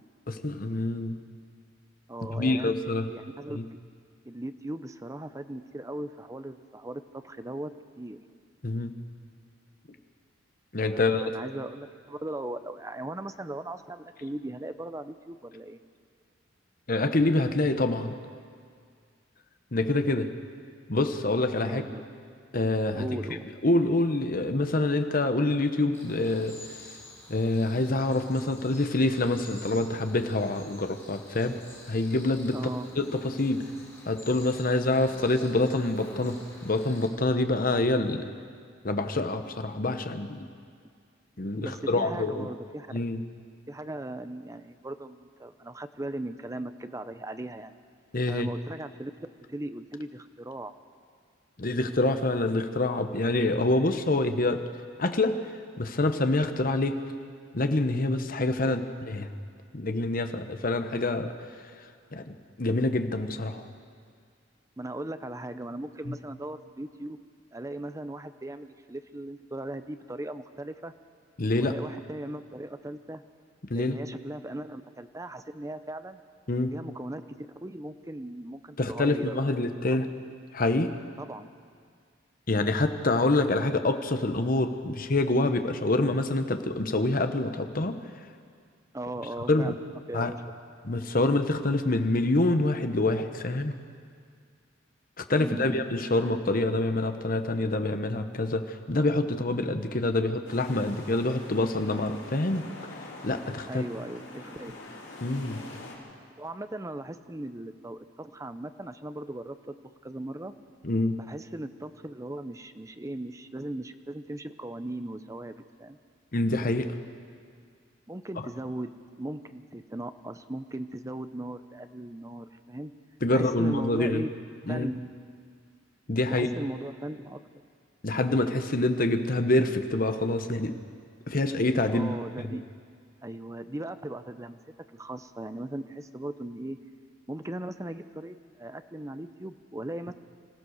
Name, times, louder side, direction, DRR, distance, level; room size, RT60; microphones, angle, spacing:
voice 1, 0.3-1.1 2.3-3.1 3.5-3.6 8.6-8.9 10.7-11.2 16.9-18.1 19.7-20.3 20.9-21.8 22.5-23.0 23.6-26.6 27.3-31.6 31.9-32.6 33.0-33.6 34.1-38.2 38.8-40.4 41.4-42.5 42.9-43.2 48.1-48.5 51.6-54.6 55.0-55.4 55.8-57.0 57.5-58.8 59.1-59.3 59.7-61.3 62.1-63.7 66.1-66.2 71.4-71.7 73.7-74.0 76.5-76.7 78.8-80.1 80.5-80.9 82.5-88.0 89.5-89.7 90.1-90.3 90.8-93.7 95.2-102.7 103.2-103.8 105.2-105.6 110.8-111.2 116.3-116.9 123.2-124.2 124.7-124.9 126.1-126.5 128.0-130.7 131.3-132.1 132.4-132.6, left 2 dB, 50° left, 7 dB, 1.1 m, -26 dB
voice 2, 2.1-2.8 3.1-3.8 4.2-7.7 8.0-8.2 10.9-15.8 21.6-22.0 22.9-23.5 32.5-33.1 41.6-42.9 43.7-47.7 48.3-49.1 49.4-50.8 58.6-58.8 64.8-67.2 67.5-70.9 71.6-73.2 73.7-76.2 76.7-77.3 77.6-79.5 79.9-80.0 81.2-81.5 88.9-89.8 90.1-90.4 95.4-95.9 103.7-104.7 106.4-110.5 111.2-116.0 118.1-118.9 119.2-122.9 123.3-124.3 124.7-125.0 126.3-127.4 131.9-132.6 133.2-134.6 134.9-136.8 137.3-140.1, right 1 dB, 15° right, 10 dB, 0.7 m, -38 dB
Cricket, 25.9-37.1, left 1 dB, 15° left, 4.2 m, -49 dB
sound 1, 100.4-105.9, left 2 dB, 85° left, 4.9 m, -45 dB
26.0 x 15.5 x 6.6 m, 2.1 s
head